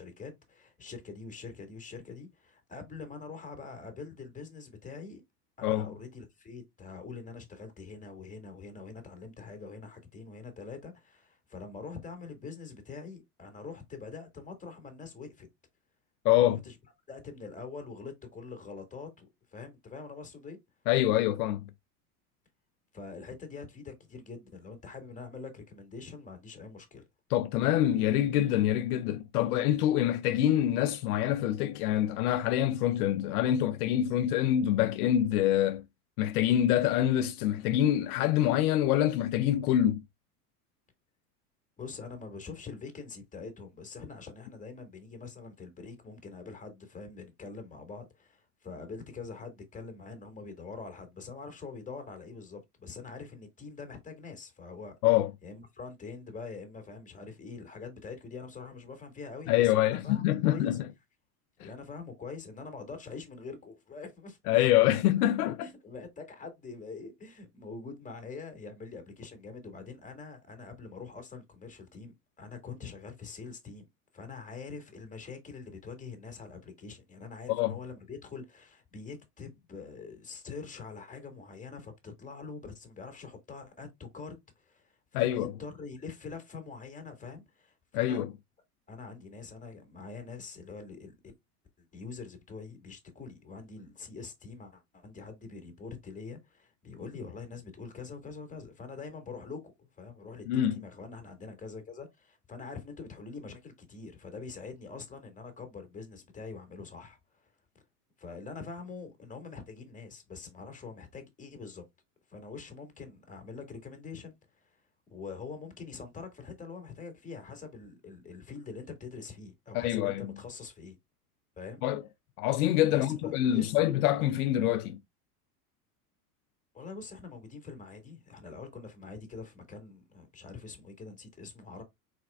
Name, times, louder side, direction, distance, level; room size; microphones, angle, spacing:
voice 1, 0.0-5.2 5.6-15.5 16.4-16.7 17.1-20.6 22.9-27.0 41.8-55.0 55.4-60.8 61.6-64.9 65.6-73.9 74.1-88.2 88.9-91.3 91.8-107.5 108.2-111.8 112.3-114.8 115.1-121.0 121.6-121.8 122.9-123.9 126.7-131.8, left 4 dB, 15° left, 2.2 m, -44 dB
voice 2, 16.2-16.6 20.9-21.7 27.3-35.8 36.2-40.0 55.0-55.3 59.5-60.9 64.5-65.7 77.5-77.8 85.1-85.5 87.9-88.3 100.5-100.7 119.7-120.4 121.8-122.0 122.4-125.0, left 12 dB, 70° left, 0.6 m, -26 dB
4.4 x 4.4 x 2.3 m
hypercardioid pair, 100°, 46 cm